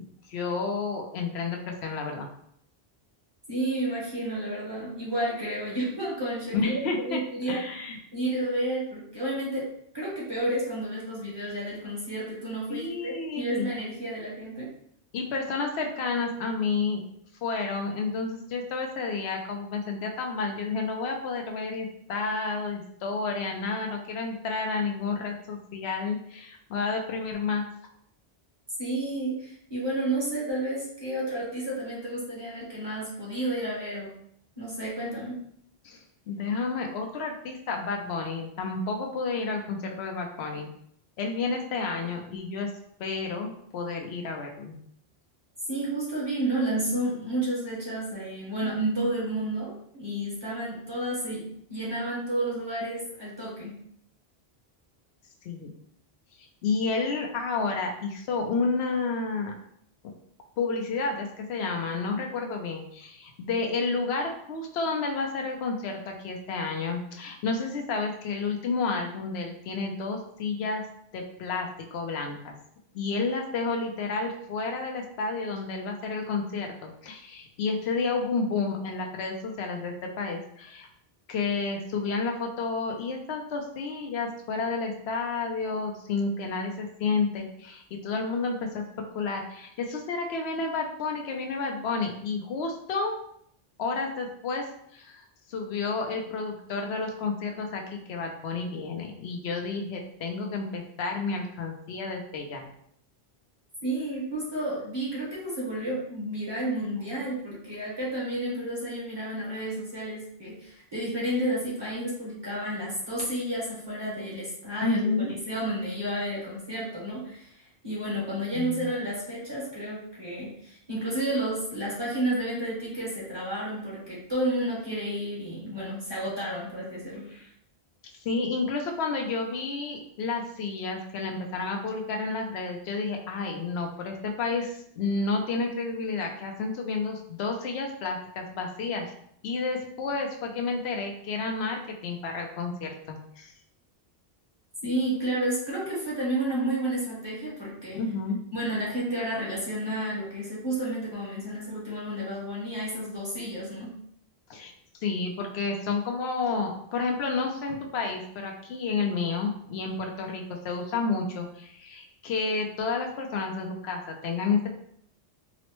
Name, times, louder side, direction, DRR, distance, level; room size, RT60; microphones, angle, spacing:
voice 1, 0.0-2.3 6.5-7.2 7.5-8.0 12.7-13.7 15.1-17.0 17.4-27.6 35.8-36.0 36.3-40.7 41.2-42.7 43.0-44.8 55.4-55.7 56.6-59.5 60.6-70.8 71.1-71.7 71.9-72.5 72.9-80.9 81.3-88.8 89.1-93.1 93.8-94.7 94.9-102.7 114.8-115.3 118.5-118.9 128.2-139.1 139.4-143.5 147.9-148.4 154.5-154.7 155.0-164.7, left 4 dB, 85° left, 2 dB, 0.9 m, -30 dB
voice 2, 3.5-7.6 8.1-9.7 9.9-14.7 28.8-34.1 34.6-35.4 45.7-53.8 103.8-127.5 144.8-148.0 148.5-153.9, right 1 dB, 25° right, -7 dB, 1.2 m, -31 dB
3.9 x 2.1 x 3.0 m, 0.69 s
omnidirectional pair, 1.0 m